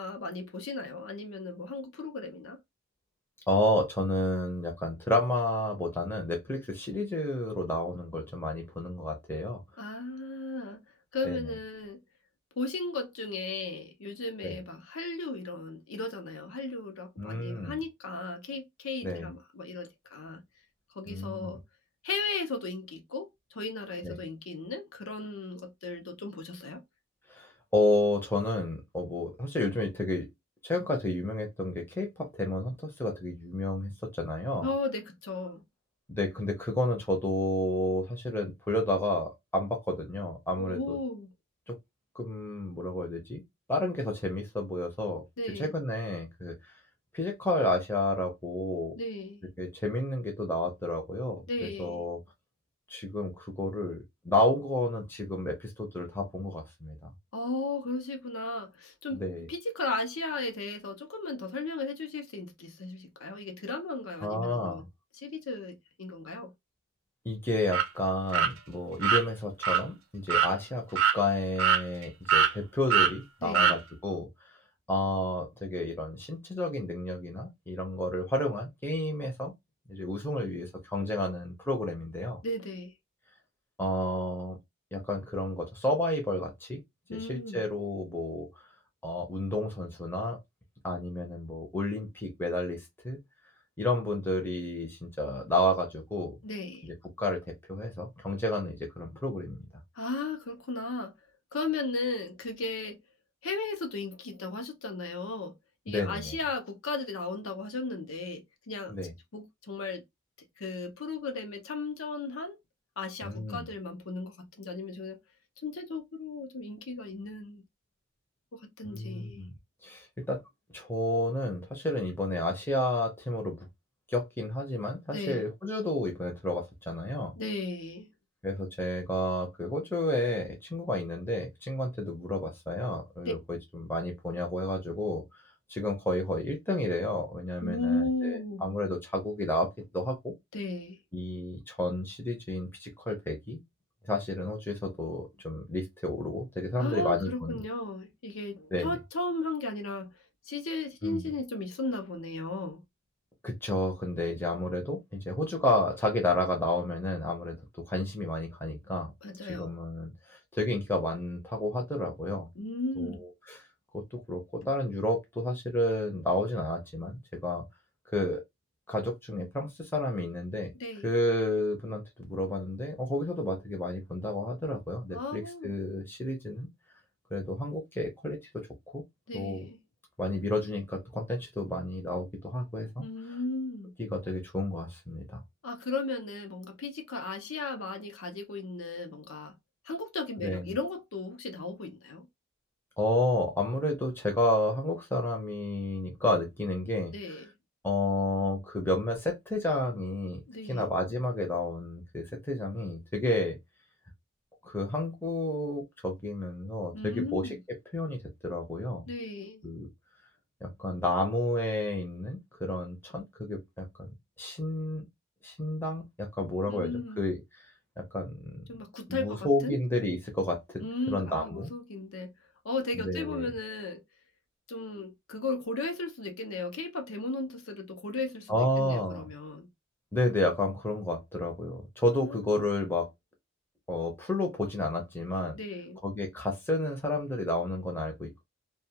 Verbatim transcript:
많이 보시나요? 아니면은 뭐 한국 프로그램이나? 어 저는 약간 드라마보다는 넷플릭스 시리즈로 나오는 걸 좀 많이 보는 것 같아요. 아. 네네. 그러면은 보신 것 중에 요즘에 네. 막 한류 이런 이러잖아요. 한류라고 많이 음. 하니까 K 네. K-드라마 뭐 이러니까. 거기서 음. 해외에서도 인기 있고 저희 나라에서도 네. 인기 있는 그런 것들도 좀 보셨어요? 어 저는 어 뭐 사실 요즘에 되게 최근까지 되게 유명했던 게 케이팝 데몬 헌터스가 되게 유명했었잖아요. 어 네 그쵸. 네 근데 그거는 저도 사실은 보려다가 안 봤거든요. 아무래도 오. 쪼끔 뭐라고 해야 되지? 다른 게 더 재밌어 보여서 그 네. 최근에 그 피지컬 아시아라고 네. 되게 재밌는 게 또 나왔더라고요. 네. 그래서 지금 그거를 나온 거는 지금 에피소드를 다 본 것 같습니다. 어 그러시구나. 좀 네. 피지컬 아시아에 대해서 쪼끔만 더 설명을 해 주실 수 있 있으실까요? 이게 드라마인가요? 아니면은 뭐 아. 시리즈인 건가요? 이게 약간 뭐 이름에서처럼 이제 아시아 국가의 이제 대표들이 나와 네. 가지고 어 되게 이런 신체적인 능력이나 이런 거를 활용한 게임에서 이제 우승을 위해서 경쟁하는 프로그램인데요. 네네. 어 약간 그런 거죠. 서바이벌 같이 이제 음. 실제로 뭐 어 운동선수나 아니면은 뭐 올림픽 메달리스트 이런 분들이 진짜 나와 가지고 네. 이제 국가를 대표해서 경쟁하는 이제 그런 프로그램입니다. 아 그렇구나. 그러면은 그게 해외에서도 인기 있다고 하셨잖아요. 이게 네네네. 아시아 국가들이 나온다고 하셨는데 그냥 지 네. 뭐 정말 드 그 프로그램에 참전한 아시아 음. 국가들만 보는 것 같은지 아니면 그냥 전체적으로 좀 인기가 있는 것 같은지. 음. 일단 저는 사실은 이번에 아시아 팀으로 묶였긴 하지만 네. 사실 호주도 이번에 들어갔었잖아요. 네. 그래서 제가 그 호주에 친구가 있는데 그 친구한테도 물어봤어요. 네. 그래서 거기 좀 많이 보냐고 해 가지고 지금 거의, 거의 일 등이래요. 왜냐하면은 이제 오. 아무래도 자국이 나왔기도 하고 네. 이 전 시리즈인 피지컬 백 이 사실은 호주에서도 좀 리스트에 오르고 되게 사람들이 아 많이 본 그렇군요. 이게 네네. 처 처음 한 게 아니라 시즌 음. 시즌이 좀 있었나 보네요. 그쵸. 근데 이제 아무래도 이제 호주가 자기 나라가 나오면은 아무래도 또 관심이 많이 가니까 맞아요. 지금은 되게 인기가 많다고 하더라고요. 음. 또 그것도 그렇고 다른 유럽도 사실은 나오진 않았지만 제가 그 가족 중에 프랑스 사람이 있는데 네. 그분한테도 물어봤는데 어 거기서도 막 되게 많이 본다고 하더라고요. 아. 넷플릭스 시리즈는 그래도 한국계 퀄리티도 좋고 또 네. 많이 밀어주니까 또 콘텐츠도 많이 나오기도 하고 해서 음. 보기가 되게 좋은 것 같습니다. 아 그러면은 뭔가 피지컬 아시아만이 가지고 있는 뭔가 한국적인 매력 네. 이런 것도 혹시 나오고 있나요? 어 아무래도 제가 한국 사람이니까 느끼는 게 네. 어 그 몇몇 세트장이 특히나 네. 마지막에 나온 그 세트장이 되게 그 한국적이면서 되게 음. 멋있게 표현이 됐더라고요. 네. 그 약간 나무에 있는 그런 천 그게 약간 신 신당? 약간 뭐라고 해야죠? 음. 그 약간 좀 막 굿할 것 같은? 무속인들이 있을 것 같은 음. 그런 아 나무? 무속인들. 어 되게 어찌 네. 보면은 좀 그걸 고려했을 수도 있겠네요. 케이팝 데몬 헌터스를 또 고려했을 수도 있겠네요 아. 그러면. 네네. 약간 그런 것 같더라고요. 저도 아. 그거를 막 어 풀로 보진 않았지만 네. 거기에 갓 쓰는 사람들이 나오는 건 알고 있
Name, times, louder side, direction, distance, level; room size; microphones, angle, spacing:
voice 1, 0.0-2.6 9.8-10.8 11.1-12.0 12.6-20.4 21.0-21.6 22.0-26.8 34.6-35.6 40.5-41.3 45.4-45.7 49.0-49.4 51.5-52.0 57.3-59.2 59.5-64.8 65.2-66.5 73.4-73.8 82.4-82.9 87.1-87.6 96.4-96.9 100.0-101.1 101.5-103.0 103.4-105.5 105.9-108.9 109.3-110.0 110.6-112.6 113.0-115.2 115.6-117.6 118.5-119.4 125.1-125.4 127.4-128.1 137.6-138.7 140.5-141.0 146.8-150.1 150.5-152.8 159.2-159.7 162.6-163.2 170.8-171.1 175.1-175.7 179.3-179.8 183.0-183.9 185.6-189.5 189.9-192.2 197.1-197.5 200.5-200.9 206.9-207.6 209.1-209.6 216.7-217.2 218.7-219.8 220.8-222.3 222.6-224.0 224.7-229.7 232.1-232.6 235.6-236.0, left 3 dB, 80° left, 0.6 m, -35 dB
voice 2, 3.5-9.6 11.2-11.5 14.4-14.6 17.2-17.8 19.0-19.3 21.1-21.6 24.0-24.2 27.3-30.3 30.6-34.7 36.1-41.0 41.7-41.8 42.2-43.4 43.7-45.2 45.6-46.6 47.1-49.0 49.6-52.2 52.9-57.1 59.1-59.5 64.2-64.9 67.2-74.3 74.9-79.5 79.9-82.4 83.8-84.6 84.9-86.8 87.1-88.5 89.0-90.4 90.8-93.2 93.8-96.3 96.8-97.4 97.7-99.7 105.9-106.3 108.9-109.1 113.2-113.7 118.9-119.5 119.8-120.4 120.7-123.6 124.1-127.3 128.4-135.2 135.7-140.3 141.1-143.6 144.1-147.6 148.7-149.0 151.0-151.3 153.4-157.6 157.9-159.1 159.6-162.5 163.0-163.6 163.9-167.6 168.1-168.4 168.9-170.7 171.0-176.7 177.3-178.7 178.9-179.0 179.3-179.7 180.2-183.1 184.0-185.4 190.4-190.7 193.0-197.1 197.8-200.4 200.7-203.6 204.6-209.1 209.6-209.9 210.6-215.1 215.4-217.4 218.0-218.7 219.1-221.7 222.9-223.5 228.5-229.3 230.1-233.1 233.9-235.6 236.0-238.4, left 1 dB, 10° left, 0.6 m, -31 dB
sound 1, 67.7-67.9 68.3-68.5 69.0-69.2 69.6-69.8 70.3-70.5 71.0-71.2 71.6-72.0 72.3-72.5 72.9-73.1 73.5-73.8, right 7 dB, 75° right, 0.6 m, -23 dB
2.3 x 2.3 x 2.8 m
head